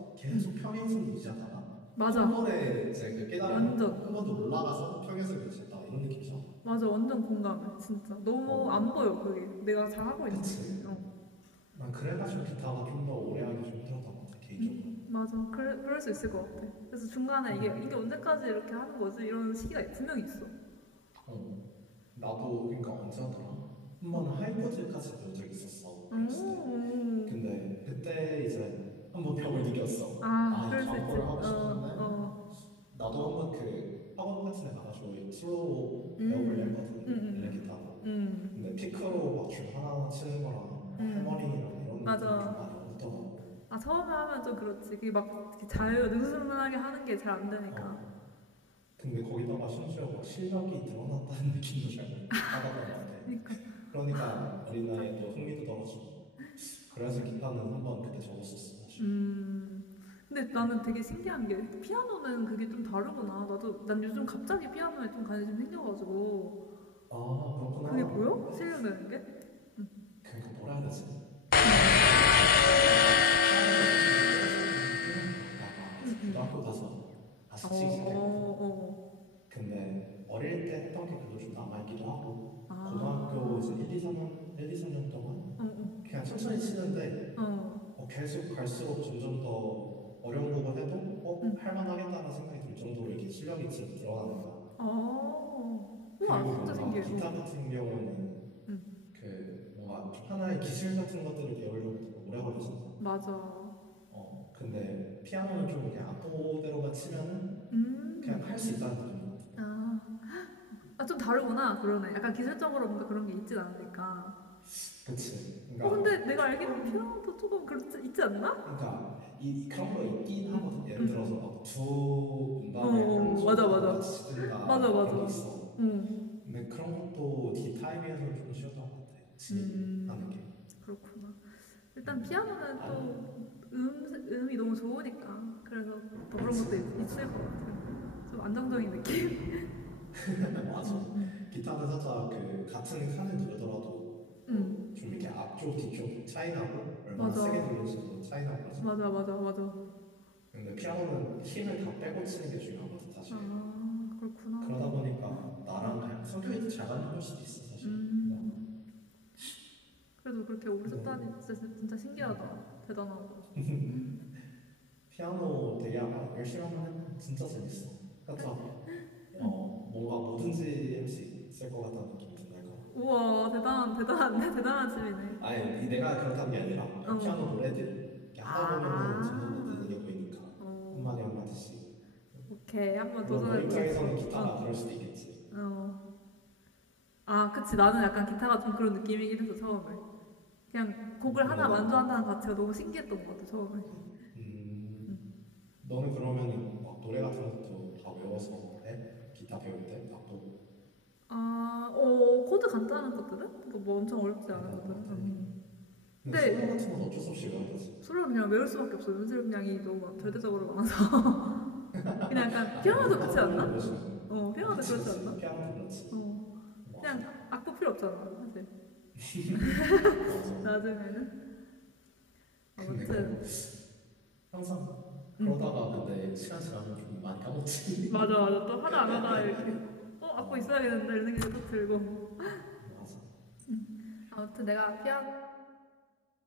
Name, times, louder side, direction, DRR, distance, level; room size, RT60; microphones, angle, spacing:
voice 1, 0.0-1.6 2.1-6.4 8.5-8.7 10.3-10.8 11.7-15.0 17.5-17.8 21.3-21.6 22.1-23.6 24.0-26.6 27.3-28.8 29.1-30.1 30.5-32.0 32.5-32.6 32.9-33.8 34.2-35.9 36.3-37.9 38.6-42.1 42.4-43.5 45.7-45.9 47.7-48.0 49.0-52.2 52.5-53.2 53.5-56.0 56.6-59.0 67.1-68.2 70.2-71.2 71.6-72.4 72.8-73.1 73.4-77.0 77.5-78.5 79.5-82.4 82.8-85.4 86.0-87.2 88.0-89.9 90.2-94.6 96.2-98.4 99.1-102.9 104.1-107.5 108.3-109.2 109.5-109.6 114.6-116.0 116.6-116.9 118.7-125.6 126.5-129.7 130.1-130.3 132.0-132.2 132.8-133.1 136.4-137.3 138.3-138.5 139.0-139.2 140.1-144.1 144.5-144.7 145.0-149.0 150.5-153.5 154.6-157.9 158.2-158.5 159.4-159.6 160.9-161.2 162.2-162.5 163.5-163.9 164.3-164.5 165.1-168.0 168.3-168.6 169.3-172.9 175.4-178.0 178.3-180.5 180.9-181.8 182.3-182.5 183.2-185.3 191.3-191.8 193.8-194.0 194.3-195.2 195.8-199.0 199.3-200.4 204.5-205.3 206.2-207.9 210.2-210.3 211.9-214.3 214.6-216.1 216.8-217.1 219.1-220.6 222.8-223.7 224.5-224.9 225.5-228.1 228.9-229.7 230.4-230.6 232.5-233.2, right 1 dB, 50° right, -1 dB, 8.0 m, -37 dB
voice 2, 2.0-2.3 3.5-4.0 6.6-11.1 14.6-20.5 24.1-24.2 26.1-27.3 30.2-32.3 36.2-36.7 37.1-37.6 38.0-38.6 41.0-41.4 42.1-42.6 43.7-45.3 45.7-48.0 52.3-52.7 53.3-53.6 54.1-54.4 55.0-55.1 56.4-56.6 57.1-57.4 59.0-66.5 67.9-69.2 69.8-69.9 71.6-71.8 76.0-76.5 77.6-79.0 82.7-83.8 85.6-85.9 87.4-87.8 91.4-91.6 94.8-95.9 96.2-97.3 98.7-98.8 103.0-103.7 107.7-108.6 109.6-110.5 110.8-114.3 115.8-118.6 120.5-120.6 121.0-121.2 122.8-124.0 124.3-125.3 125.8-126.1 129.5-130.4 130.9-131.7 132.0-136.0 136.3-137.8 138.3-139.6 140.8-141.3 144.5-144.8 147.2-147.7 148.8-149.8 153.3-155.0 155.3-155.5 155.8-156.0 157.8-158.6 159.4-159.5 160.2-162.6 162.9-163.4 163.9-164.2 168.4-168.5 168.9-169.1 169.4-169.5 172.8-175.4 177.1-177.4 178.4-179.9 180.6-181.1 182.7-184.5 185.5-186.0 187.3-190.0 190.7-193.9 194.2-194.3 195.1-195.2 201.3-205.5 206.3-206.6 208.0-211.8 212.3-213.7 214.3-215.4 216.1-216.4 217.0-218.7 219.5-221.3 222.8-223.4 225.4-225.6 228.1-229.8 230.2-232.7 233.7-233.9 234.3-235.2, left 2 dB, 75° left, 5 dB, 2.3 m, -33 dB
sound 1, 71.5-75.7, left 6 dB, 45° left, 0.8 m, -24 dB
Thunder, 136.1-140.7, equal, 90° right, 5.7 m, -43 dB
27.5 x 25.5 x 7.9 m, 1.5 s
head